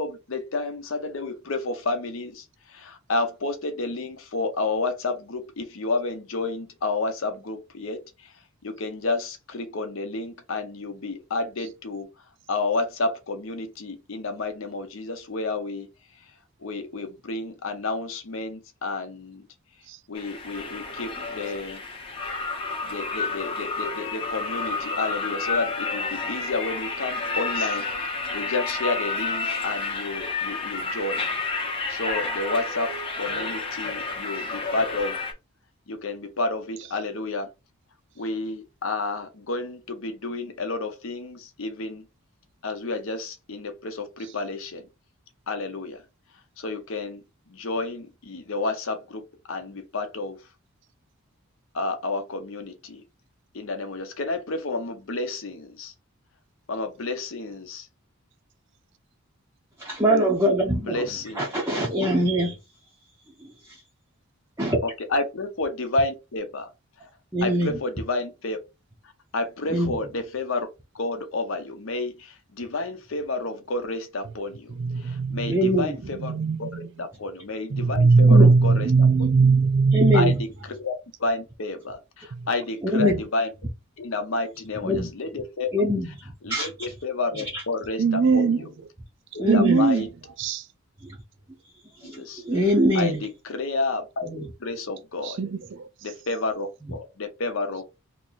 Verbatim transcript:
the time Saturday we pray for families. I have posted the link for our WhatsApp group. If you haven't joined our WhatsApp group yet, you can just click on the link and you'll be added to our WhatsApp community in the mighty name of Jesus, where we we we bring announcements and we we, we keep the the the, the, the, the the community hallelujah, so that it will be easier when you come online. You just share the link and you you, you join. So the WhatsApp community, you be part of, you can be part of it. Hallelujah. We are going to be doing a lot of things, even as we are just in the place of preparation. Hallelujah. So you can join the WhatsApp group and be part of uh, our community in the name of Jesus. Can I pray for Mama Blessings? Mama Blessings. Man of God. Blessing. Yeah, yeah. Okay, I pray for divine favor. Yeah, I pray yeah. for divine favor. I pray yeah. for the favor of God over you. May divine favor of God rest upon you. May yeah. divine favor of God rest upon you. May divine favor of God rest upon you. Amen. I declare divine favor. I declare Amen. divine in the mighty name of Jesus. Let the favor, let the favor of God rest upon you. In the mighty Amen. I declare by the grace of God, the favor of God, the favor of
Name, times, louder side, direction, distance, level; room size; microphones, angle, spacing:
voice 1, 0.0-8.3 8.6-12.1 12.5-15.9 16.6-19.5 20.1-21.8 22.8-27.9 28.3-31.3 31.9-35.2 35.9-37.5 38.2-42.1 42.6-44.9 45.5-46.0 46.6-50.4 51.7-53.0 53.5-55.9 56.7-57.9 60.9-61.5 64.8-66.7 67.4-68.6 69.3-70.7 70.9-76.3 76.6-76.7 77.0-78.9 80.1-80.5 80.8-83.5 84.0-85.9 86.4-88.7 89.3-90.1 92.0-92.4 92.9-95.4 96.0-97.8, left 3 dB, 70° left, 0.7 m, -30 dB
sound 1, 20.2-35.3, left 3 dB, 25° left, 0.8 m, -30 dB
voice 2, 59.8-61.1 61.4-62.6 63.4-63.8 64.6-64.8 67.3-67.8 69.7-70.0 75.5-76.0 78.2-78.5 79.9-80.4 82.8-83.2 84.8-85.1 85.7-86.1 86.5-86.9 87.4-87.6 89.4-89.9 92.0-93.2 94.3-94.5, equal, 10° right, 0.6 m, -23 dB
voice 3, 74.7-75.5 76.2-76.9 77.7-80.4 82.3-82.5 83.0-83.1 88.0-88.6 89.5-90.1 90.4-90.7 95.2-95.9, right 4 dB, 55° right, 0.4 m, -20 dB
2.9 x 2.5 x 3.8 m
head